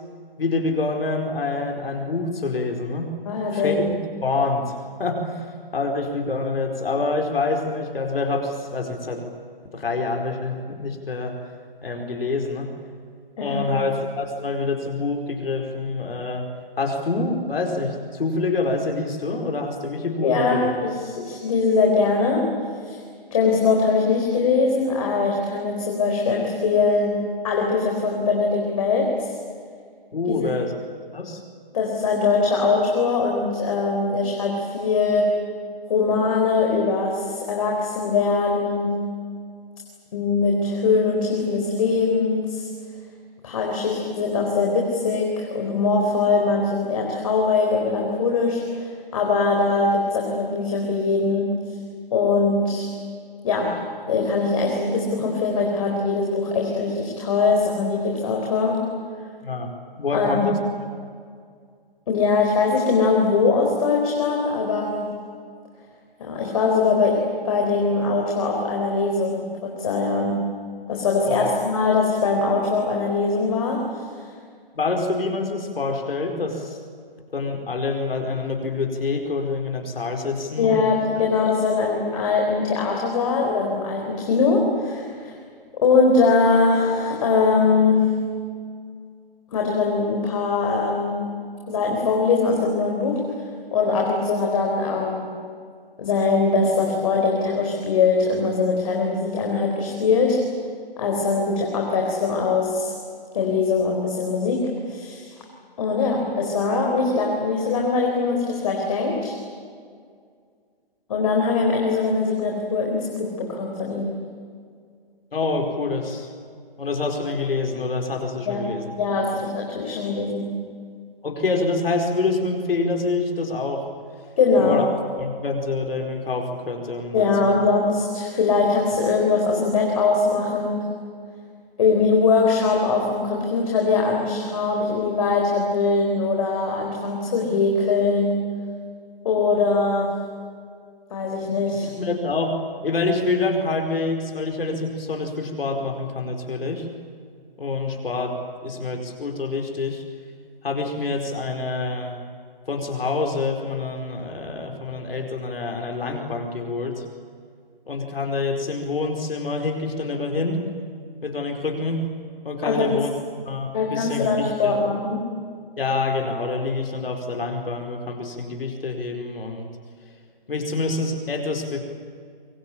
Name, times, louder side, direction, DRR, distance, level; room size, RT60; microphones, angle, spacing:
voice 1, 0.4-3.2 3.5-3.8 4.2-9.2 9.7-11.4 11.8-12.7 13.4-16.5 16.8-20.7 30.1-30.7 31.1-31.4 59.4-60.6 71.3-71.5 74.7-76.8 77.3-80.9 115.3-116.3 116.8-118.9 121.2-123.9 124.6-124.9 125.2-127.6 142.0-146.9 147.6-150.0 150.6-152.2 152.7-157.0 157.9-160.7 161.2-162.1 162.4-163.1 163.4-164.7 165.8-169.7 170.5-171.8, left 3 dB, 80° left, 2 dB, 4.8 m, -26 dB
voice 2, 3.3-3.9 13.4-13.6 20.2-22.6 22.8-23.0 23.3-29.3 30.3-30.5 31.7-35.4 35.9-39.1 40.1-42.7 43.4-48.9 49.1-51.6 52.1-52.9 53.4-58.9 60.1-60.6 62.1-65.1 66.2-70.4 70.9-74.0 80.6-85.3 85.7-88.3 89.5-91.3 91.7-93.4 93.7-95.4 96.0-100.5 101.0-102.9 103.3-105.4 105.8-109.3 111.1-114.2 118.4-120.6 124.4-124.9 127.1-130.9 131.8-138.5 139.2-140.2 141.1-141.9 162.6-163.0 163.7-165.3, left 4 dB, 35° left, 0 dB, 4.2 m, -22 dB
25.0 x 23.5 x 8.8 m, 2.1 s
hypercardioid pair, 170°, 29 cm